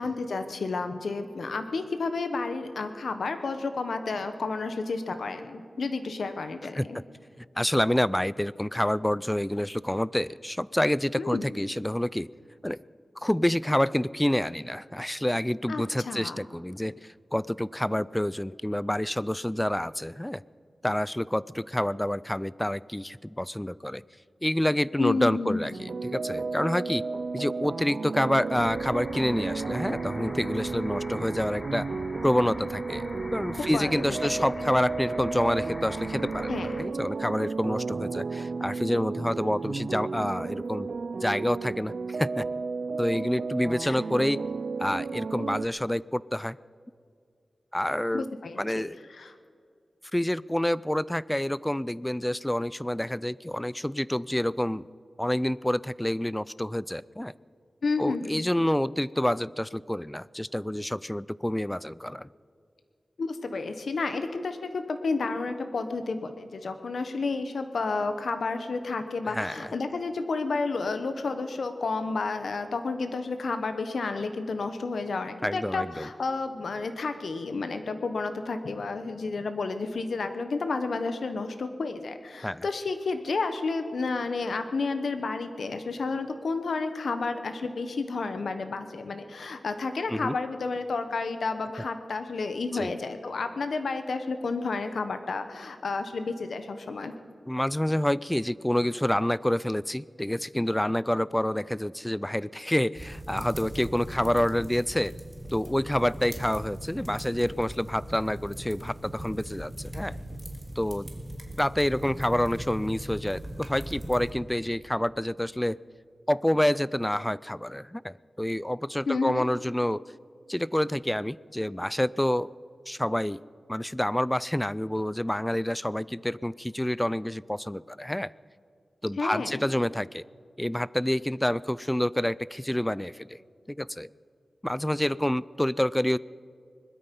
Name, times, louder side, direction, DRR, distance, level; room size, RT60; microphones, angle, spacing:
voice 1, 0.0-7.0 11.2-11.5 15.7-16.4 25.0-25.7 33.7-33.9 34.2-34.7 36.5-36.7 43.8-44.0 48.1-48.8 49.2-49.3 57.8-58.4 63.2-97.1 119.1-119.5 129.2-129.6, left 3 dB, 90° left, 8 dB, 1.1 m, -31 dB
voice 2, 7.6-12.3 12.6-12.8 13.2-17.0 17.3-20.4 20.8-24.0 24.4-27.0 27.3-31.9 32.2-36.5 36.8-40.9 41.2-41.9 42.2-42.4 43.0-44.4 44.8-46.6 47.7-48.3 48.6-49.0 50.1-54.8 55.2-57.3 58.0-62.3 69.3-69.7 75.4-76.1 82.4-82.6 90.1-90.4 92.7-92.9 97.5-105.1 105.5-110.2 110.8-111.1 111.6-115.8 116.3-120.0 120.5-122.5 122.9-123.4 123.7-128.3 129.0-130.2 130.6-133.4 133.7-134.1 134.6-136.2, left 1 dB, 10° left, 20 dB, 0.3 m, -28 dB
sound 1, 25.7-45.7, right 4 dB, 70° right, 0.4 m, -33 dB
sound 2, 28.5-36.9, left 2 dB, 35° left, 0.8 m, -41 dB
sound 3, 102.9-114.3, right 1 dB, 10° right, 2.8 m, -39 dB
20.5 x 13.0 x 5.4 m, 2.3 s
wide cardioid pair, 70°, 0 cm